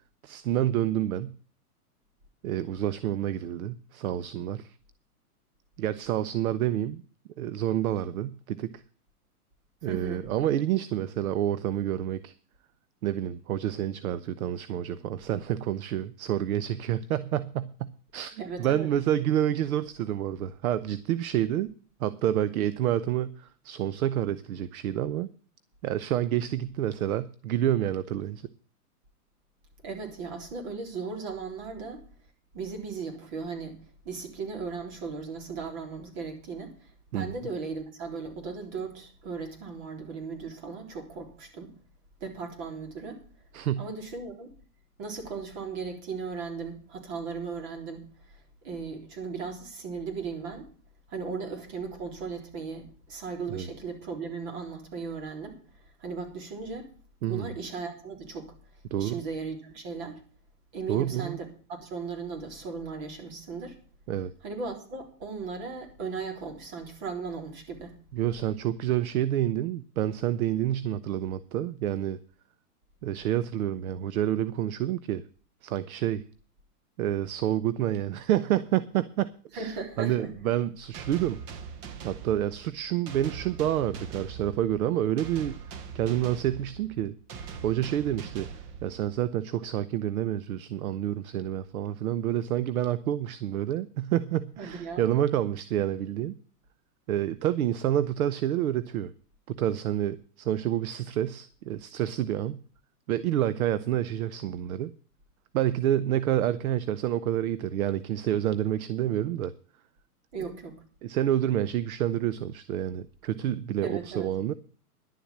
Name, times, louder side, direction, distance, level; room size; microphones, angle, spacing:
voice 1, 0.2-1.4 2.4-4.7 5.8-7.0 7.4-8.8 9.8-12.3 13.0-21.7 22.0-25.3 25.8-28.5 37.1-37.3 43.5-43.9 53.5-53.7 57.2-57.5 58.9-59.2 60.9-61.4 64.1-64.3 68.1-72.2 73.0-75.3 75.6-76.2 77.0-81.4 82.0-87.2 87.6-88.5 88.8-96.4 97.1-99.1 99.5-102.6 103.1-104.9 105.5-109.5 111.0-114.5, right 11 dB, 65° right, 0.8 m, -28 dB
voice 2, 9.8-10.3 18.4-18.9 29.8-32.0 32.5-33.8 34.1-41.7 42.2-43.2 43.8-44.5 45.0-48.1 48.6-50.7 51.1-55.6 56.0-56.9 57.3-58.5 59.0-60.2 60.7-63.8 64.4-68.0 79.6-80.3 94.6-95.1 110.3-110.8 113.8-114.3, right 5 dB, 45° right, 3.7 m, -37 dB
sound 1, 80.9-89.4, right 6 dB, 25° right, 0.8 m, -42 dB
11.0 x 7.2 x 8.5 m
hypercardioid pair, 140°, 47 cm